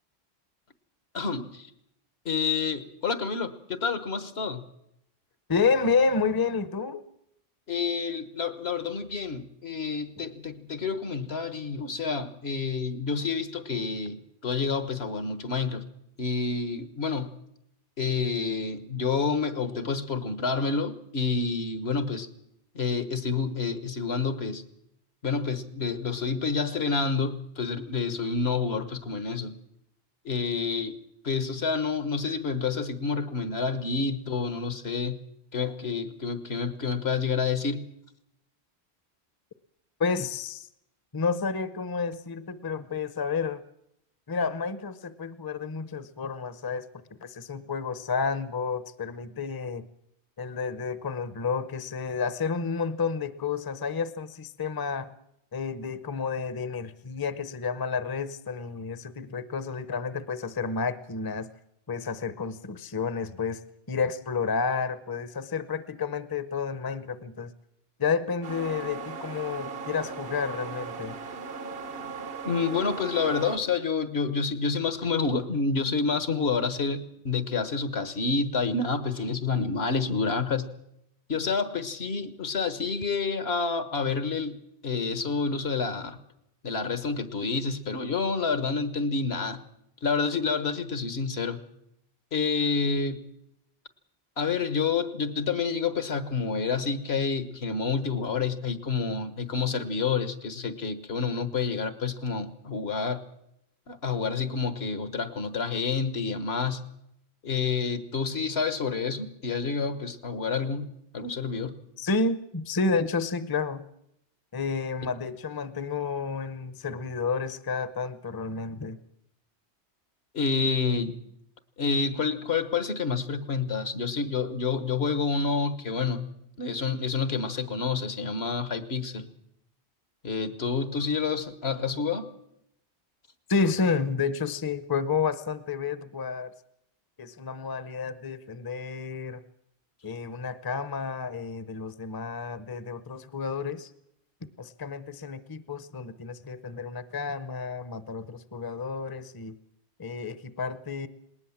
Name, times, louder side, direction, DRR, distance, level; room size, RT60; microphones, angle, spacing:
voice 1, 1.1-1.7 2.2-4.6 7.7-15.9 16.2-17.4 18.0-22.3 22.7-24.6 25.2-29.6 30.2-31.0 31.2-35.2 35.5-37.9 72.4-80.7 81.3-86.2 86.6-89.6 90.0-91.6 92.3-93.3 94.4-103.2 103.9-106.9 107.4-111.8 120.3-121.2 121.8-126.3 126.6-129.3 130.2-132.3, left 5 dB, 70° left, 11 dB, 1.6 m, -29 dB
voice 2, 5.5-7.0 40.0-40.7 41.1-43.6 44.3-46.9 47.2-49.9 50.4-55.1 55.5-61.5 61.9-63.6 63.9-67.5 68.0-71.2 112.0-113.8 114.5-119.0 133.5-136.5 137.2-139.4 140.0-143.9 144.6-149.6 150.0-151.1, left 5 dB, 25° left, 13 dB, 0.7 m, -30 dB
sound 1, 68.4-73.6, right 5 dB, 60° right, 1.1 m, -37 dB
19.5 x 19.0 x 7.2 m, 0.78 s
omnidirectional pair, 1.1 m